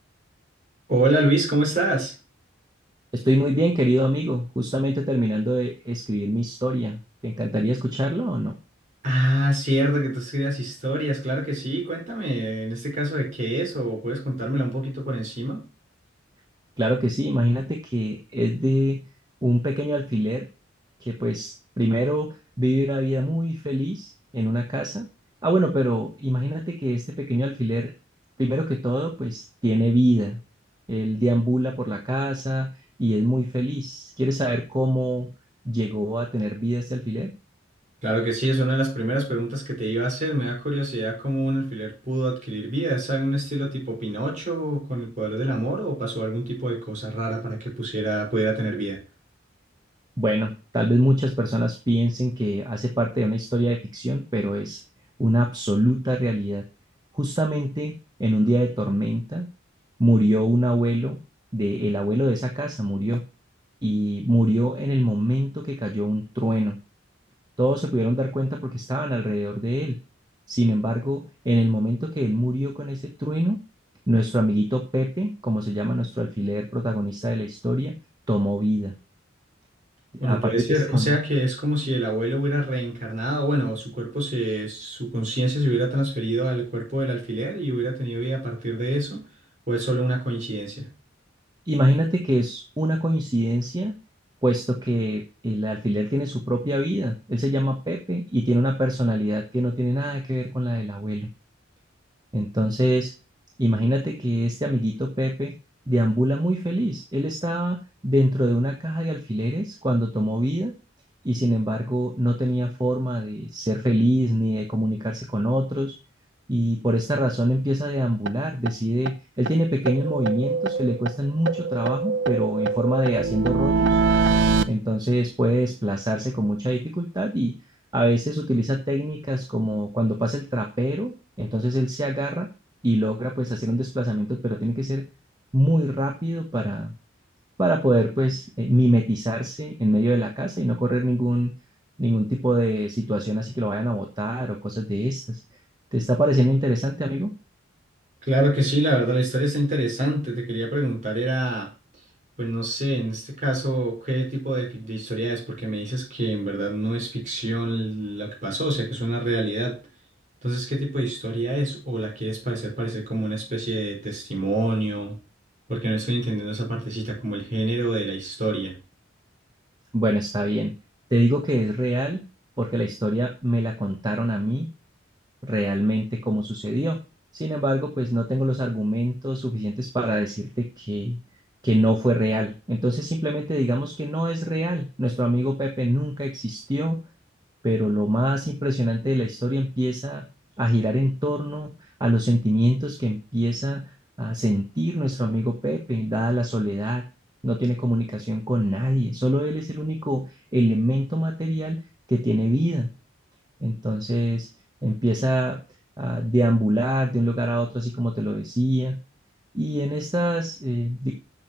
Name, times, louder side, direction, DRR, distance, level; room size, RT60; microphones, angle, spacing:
voice 1, 0.9-2.1 9.0-15.6 38.0-49.0 80.2-89.2 89.7-90.9 148.3-151.7 152.4-159.8 160.4-165.1 165.7-168.8, right 1 dB, 40° right, -1 dB, 5.1 m, -26 dB
voice 2, 3.1-8.5 16.8-19.0 19.4-20.5 21.0-25.1 25.4-27.9 28.4-30.4 30.9-32.7 33.0-35.3 35.6-37.3 50.2-54.8 55.2-56.6 57.1-59.5 60.0-61.2 61.5-63.2 63.8-66.8 67.6-70.0 70.5-73.6 74.1-78.0 78.3-78.9 80.1-81.1 91.7-93.9 94.4-101.3 102.3-103.1 103.6-105.6 105.9-110.7 111.2-115.9 116.5-124.0 124.7-127.6 127.9-132.5 132.8-135.0 135.5-136.9 137.6-141.5 142.0-145.4 145.9-147.3 169.9-170.7 171.1-172.2 172.6-174.7 175.4-177.0 177.3-181.2 181.6-187.0 187.6-190.3 190.6-193.9 194.2-197.0 197.4-201.8 202.1-202.9 203.6-204.5 204.8-205.6 206.0-209.0 209.5-211.1, equal, 20° right, 3 dB, 1.2 m, -24 dB
sound 1, 118.3-118.4 118.7-118.8 119.1-119.2 119.5-119.6 119.9-121.2 121.5-124.6, right 4 dB, 65° right, 0.7 m, -23 dB
7.6 x 7.5 x 6.0 m, 0.32 s
head